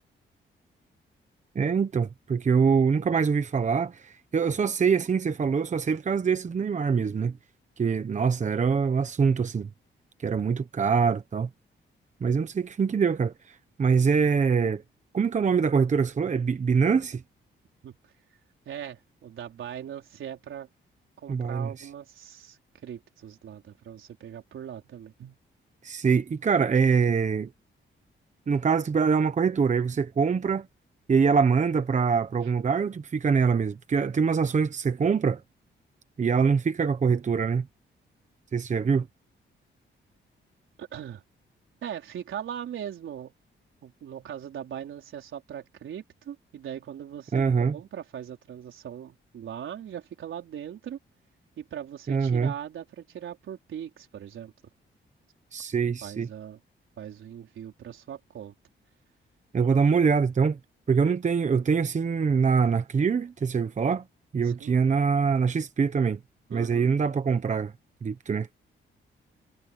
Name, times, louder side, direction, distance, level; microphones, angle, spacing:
voice 1, 1.5-7.4 7.8-9.7 10.2-11.5 12.2-14.8 15.1-17.2 21.3-21.9 25.8-27.5 28.5-30.7 31.1-35.4 36.2-37.7 38.5-39.1 47.3-47.7 52.1-52.5 55.5-56.3 59.5-60.6 60.9-64.0 64.3-66.2 66.5-67.7 68.0-68.5, right 5 dB, 35° right, 1.1 m, -24 dB
voice 2, 18.7-20.7 21.2-25.4 40.8-41.2 41.8-43.3 43.8-51.0 51.6-54.5 56.0-56.6 57.0-58.5 64.4-64.7 66.5-66.9, right 9 dB, 80° right, 4.7 m, -40 dB
cardioid pair, 120°, 20 cm